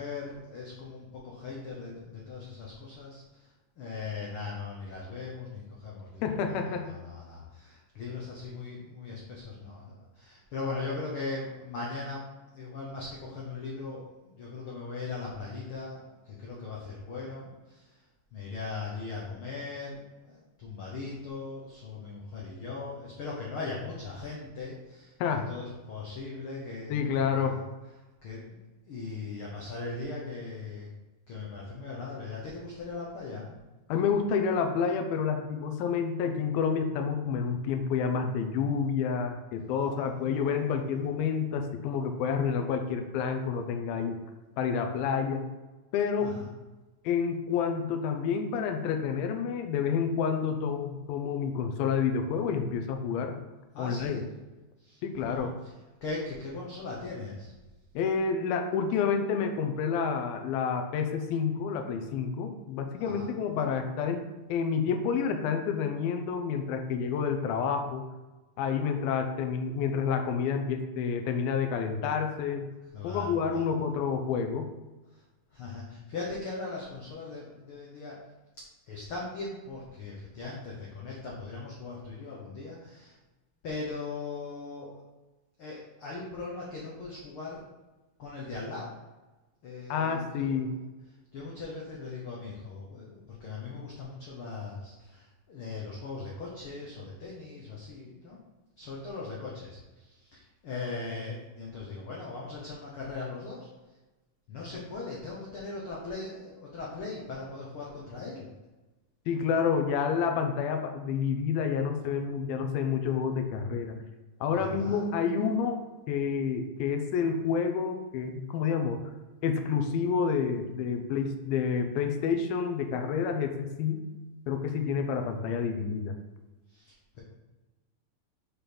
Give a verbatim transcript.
Es como un poco hater de, de todas esas cosas. Eh, nada, no, ni las vemos, ni cogemos libros. no, no, no, no. Libros así muy, muy espesos, no, no. Pero bueno, yo creo que mañana, igual más que cogerme un libro, yo creo que me voy a ir a la playita, que creo que va a hacer bueno. Me iré allí a comer, tumbadito, solo mi mujer y yo. Espero que no haya mucha gente, todo es posible que... Sí, claro. que y a pasar el día que, que me parece muy agradable. ¿A ti te gustaría la playa? A mí me gusta ir a la playa, pero lastimosamente aquí en Colombia estamos como en un tiempo ya más de lluvia, que todo, o sea, puede llover en cualquier momento, así como que puede arruinar cualquier plan que uno tenga ahí para ir a la playa. Pero en cuanto también para entretenerme, de vez en cuando to- tomo mi consola de videojuegos y empiezo a jugar Ah, online. sí. Sí, claro. ¿Qué, qué, qué consola tienes? Eh, la, últimamente me compré la, la P S cinco, la Play cinco, básicamente como para estar en, en mi tiempo libre, estar entreteniendo mientras que llego del trabajo, ahí mientras, termi- mientras la comida empiece- termina de calentarse, pongo a jugar uno que otro juego. Fíjate que ahora las consolas de, de hoy en día están bien porque efectivamente te conectan, podríamos jugar tú y yo algún día, pero eh, hay un problema que no puedes jugar con el de al lado. Eh, Ah, yo, sí, yo muchas veces le digo a mi hijo, eh, porque a mí me gustan mucho las, eh, los juegos de coches o de tenis o así, ¿no? Sobre todo los de coches. Eh, y entonces digo, bueno, vamos a echar una carrera los dos. No se puede, tengo que tener otra play, otra play para poder jugar contra él. sí, claro, ya la pantalla pa- dividida ya no se ven, ya no se ven muchos juegos de carrera. Ahora mismo ¿Verdad? hay uno que, que es el juego que es, como digamos, exclusivo de, de, Play- de PlayStation de carreras, ese sí, creo que sí tiene para pantalla dividida.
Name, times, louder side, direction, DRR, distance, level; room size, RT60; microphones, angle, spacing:
voice 1, 0.0-12.3 12.5-18.0 18.3-25.1 25.5-27.0 27.4-27.6 28.2-28.6 28.9-30.9 31.3-33.6 39.7-41.1 46.2-46.5 53.7-54.3 54.8-55.5 56.0-57.5 62.9-63.3 72.9-73.8 75.1-75.2 75.5-78.2 78.9-83.2 83.6-85.0 85.6-87.6 88.2-89.1 89.6-90.7 91.3-98.4 98.8-103.7 104.5-108.5 114.4-115.1 126.7-127.2, left 3 dB, 65° left, -4 dB, 1.3 m, -39 dB
voice 2, 6.2-6.9 25.2-25.5 26.9-27.6 33.9-44.2 44.6-45.4 45.9-46.3 47.0-53.4 53.8-54.2 55.0-55.5 58.0-64.2 64.5-68.0 68.6-72.7 73.0-74.7 89.9-90.7 109.3-114.0 114.4-115.8 116.1-119.0 119.4-124.0 124.5-126.2, left 6 dB, 85° left, 5 dB, 2.6 m, -29 dB
7.3 x 4.4 x 5.2 m, 1.1 s
omnidirectional pair, 4.2 m